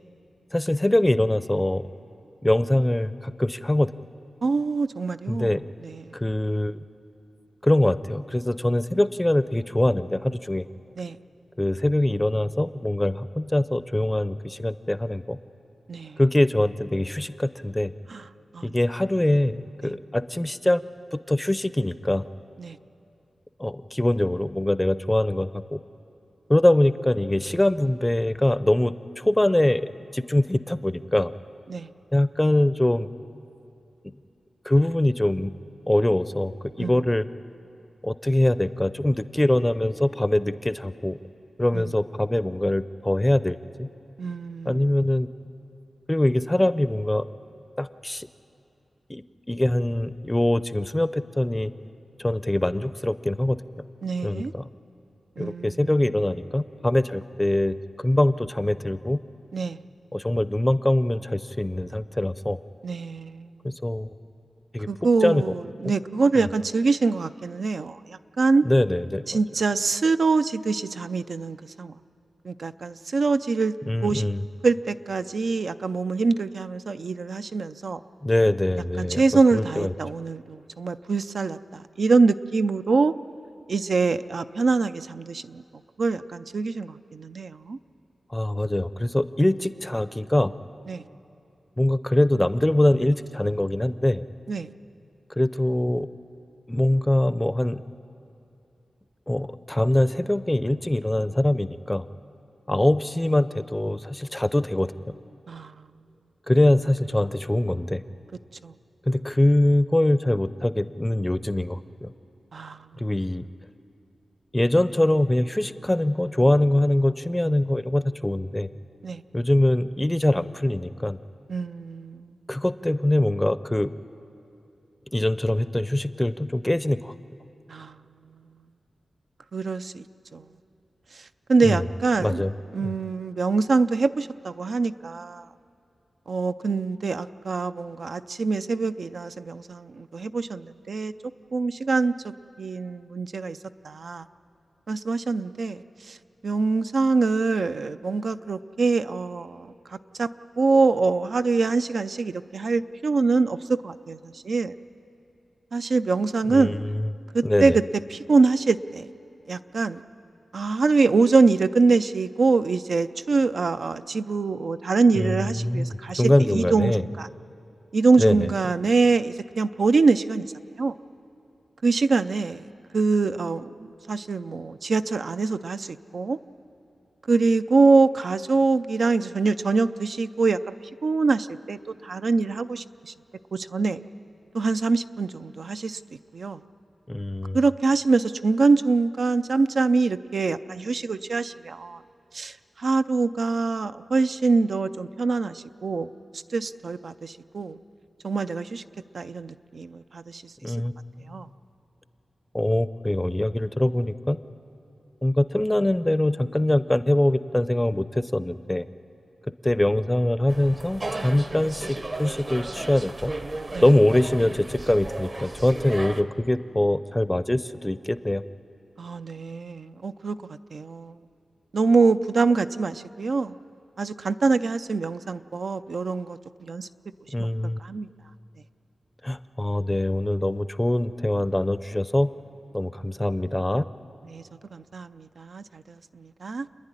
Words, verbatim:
사실 새벽에 일어나서 명상을 가끔씩 하거든요. 어 근데 정말요? 네. 그 그런 것 같아요. 그래서 저는 새벽 시간을 되게 좋아하는데 하루 중에. 네. 그 새벽에 일어나서 뭔가를 하 혼자서 조용한 그 시간대에 하는 거. 네. 그게 저한테 되게 휴식 같은데 아 이게 정말요? 하루에 네. 그 아침 시작부터 휴식이니까 네. 어 기본적으로 뭔가 내가 좋아하는 걸 하고 그러다 보니까 이게 시간 분배가 너무 초반에 집중돼 있다 보니까 네. 약간 좀 그 부분이 좀 어려워서 그 음. 이거를 어떻게 해야 될까? 조금 늦게 일어나면서 밤에 늦게 자고 음. 그러면서 밤에 뭔가를 더 해야 될지 음. 아니면은 그리고 이게 사람이 뭔가 딱 시 이 이게 한 요 지금 수면 패턴이 저는 되게 만족스럽긴 하거든요. 네. 그러니까 요렇게 새벽에 음. 일어나니까 밤에 잘 때 금방 또 잠에 들고 네. 어 정말 눈만 감으면 잘 수 있는 상태라서 네. 그래서 되게 푹 자는 것 그거 네 같고 그거를 약간 음. 즐기신 것 같기는 해요. 약간 네네네. 맞아요. 진짜 쓰러지듯이 잠이 드는 그 상황. 그러니까 약간 쓰러지고 음음. 싶을 때까지 약간 몸을 힘들게 하면서 일을 하시면서 약간 네네네. 약간 '최선을 그럴 때가 다했다 있죠. 오늘도. 정말 불살랐다.' 이런 느낌으로 이제 아 편안하게 잠드시는 거 그걸 약간 즐기신 것 같기는 해요. 아 맞아요. 그래서 일찍 자기가 네. 뭔가 그래도 남들보다는 일찍 자는 거긴 한데 네. 그래도 뭔가 뭐 한 어 다음날 새벽에 일찍 일어나는 사람이니까 아홉 시만 돼도 사실 자도 되거든요. 아 그래야 사실 저한테 좋은 건데 그렇죠. 근데 그걸 잘 못하겠는 요즘인 것 같고요. 아 그리고 이 예전처럼 그냥 휴식하는 거, 좋아하는 거 하는 거, 취미하는 거 이런 거 다 좋은데 네. 요즘은 일이 잘 안 풀리니까 음. 그것 때문에 뭔가 그 이전처럼 했던 휴식들도 좀 깨지는 것 같고요. 아 그럴 수 있죠. 근데 음 약간 맞아요. 음. 음 명상도 해 보셨다고 하니까 어 근데 아까 뭔가 아침에 새벽에 일어나서 명상도 해 보셨는데 조금 시간적인 문제가 있었다." 말씀하셨는데 명상을 뭔가 그렇게 어 각 잡고 어 하루에 한 시간씩 이렇게 할 필요는 없을 것 같아요 사실. 사실 명상은 음 네네. 그때그때 피곤하실 때 약간 아 하루에 오전 일을 끝내시고 이제 출 아 아 지부 어 다른 일을 하시기 음 위해서 가실 때 이동 중간중간에. 중간, 이동 네네. 중간에 이제 그냥 버리는 시간이잖아요. 그 시간에 그 어 사실 뭐 지하철 안에서도 할 수 있고 그리고 가족이랑 이제 저녁 저녁 드시고 약간 피곤하실 때 또 다른 일 하고 싶으실 때 고전에 또 한 삼십 분 정도 하실 수도 있고요. 음 그렇게 하시면서 중간중간 짬짬이 이렇게 약간 휴식을 취하시면 하루가 훨씬 더 좀 편안하시고 스트레스 덜 받으시고 '정말 내가 휴식했다.' 이런 느낌을 받으실 수 있을 것 음. 같아요. 어 그래요. 이야기를 들어보니까 뭔가 틈나는 대로 잠깐 잠깐 해 보겠다는 생각은 못 했었는데 그때 명상을 하면서 잠깐씩 휴식을 취하는 거 네. 너무 오래 쉬면 죄책감이 드니까 저한테는 오히려 그게 더 잘 맞을 수도 있겠네요. 아 네. 어 그럴 것 같아요. 너무 부담 갖지 마시고요. 아주 간단하게 할 수 있는 명상법 이런 거 조금 연습해 보시면 음. 어떨까 합니다. 네. 아 네. 오늘 너무 좋은 대화 나눠 주셔서 너무 감사합니다. 네. 저도 감사합니다. 잘 들었습니다.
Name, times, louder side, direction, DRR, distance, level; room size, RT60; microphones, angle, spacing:
voice 1, 0.5-1.8 2.4-3.9 5.3-5.6 6.1-6.8 7.6-10.6 11.6-15.4 16.2-17.9 18.6-20.8 21.1-22.3 23.6-25.8 26.5-29.9 30.1-31.3 32.1-33.1 34.6-35.5 35.9-37.3 38.0-41.2 41.6-43.9 44.7-45.3 46.1-47.3 47.8-48.3 49.1-51.7 52.2-53.8 54.2-54.7 55.4-59.2 60.1-62.6 63.6-64.1 64.7-64.9 65.2-65.5 66.3-66.5 68.6-69.4 73.9-74.4 78.2-79.2 79.5-79.9 88.3-90.5 91.8-94.2 95.4-96.1 96.7-97.8 99.3-102.1 102.7-105.1 106.5-108.0 109.1-112.1 113.0-113.5 114.5-118.7 119.3-121.2 122.5-123.9 125.1-127.1 131.6-131.8 132.2-132.5 132.8-133.0 156.5-157.1 157.4-157.8 165.2-167.0 168.2-168.5 187.1-187.6 200.6-201.0 201.3-201.4 202.5-204.4 205.2-208.9 209.6-213.3 213.8-218.4 227.3-227.8 229.2-232.3 232.7-233.8, left 1 dB, 15° left, 13 dB, 0.5 m, -23 dB
voice 2, 4.4-5.5 5.8-6.1 11.0-11.2 15.9-16.2 18.1-18.2 18.5-18.7 19.8-19.9 22.6-22.8 31.7-31.9 36.8-37.0 41.7-41.9 44.2-45.0 54.0-54.5 55.4-55.9 59.5-59.8 62.8-63.7 64.9-68.6 69.3-72.0 72.4-73.7 74.0-74.3 74.6-78.0 79.0-83.1 83.7-85.6 86.0-87.8 90.9-91.0 94.5-94.7 105.5-105.8 108.6-108.7 112.5-113.0 119.0-119.2 121.5-122.3 127.7-128.0 129.5-130.1 130.3-130.4 131.5-132.4 132.7-135.5 136.3-141.1 141.5-142.3 142.6-143.6 143.8-144.3 144.9-146.2 146.4-150.3 150.6-154.7 155.7-156.8 157.3-157.8 158.1-159.1 159.5-160.0 160.5-167.3 167.9-170.5 170.8-170.9 171.8-172.7 172.9-173.7 174.1-176.4 177.3-180.8 181.0-183.1 183.5-184.0 184.5-186.0 186.3-186.6 187.5-192.0 192.3-196.1 196.5-197.8 198.2-198.8 199.1-200.7 201.2-201.5 213.7-213.8 219.0-221.2 221.7-223.6 224.0-226.9 227.4-227.5 227.8-228.1 234.3-234.4 234.7-236.7, right 4 dB, 65° right, 10 dB, 0.4 m, -24 dB
sound 1, 210.5-216.2, right 2 dB, 40° right, 0.9 m, -35 dB
29.0 x 10.5 x 9.8 m, 2.7 s
wide cardioid pair, 100°, 0 cm